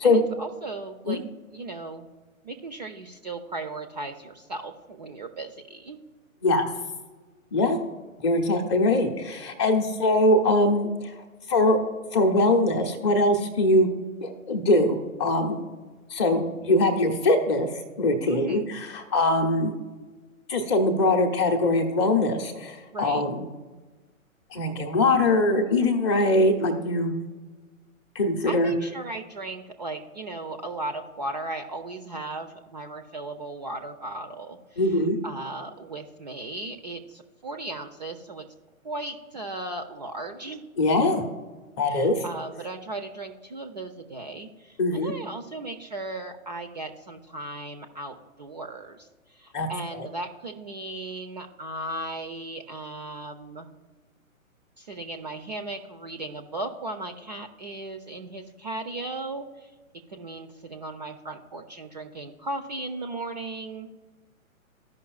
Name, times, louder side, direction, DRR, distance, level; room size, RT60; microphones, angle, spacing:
voice 1, 0.0-1.2 1.5-2.1 2.4-6.0 18.3-18.7 22.9-23.2 28.5-38.5 38.8-40.7 41.9-53.7 54.8-59.7 60.1-63.9, right 2 dB, 30° right, 6 dB, 0.4 m, -36 dB
voice 2, 8.2-10.9 11.5-11.8 12.1-13.9 14.2-15.6 16.1-17.7 18.0-19.7 20.5-23.5 24.5-27.1 28.1-28.7 34.8-35.2 40.8-41.2 41.8-42.2 44.8-45.1 49.5-50.1, left 2 dB, 20° left, 4 dB, 0.6 m, -22 dB
14.0 x 5.5 x 2.4 m, 1.3 s
figure-of-eight pair, 130°, 42 cm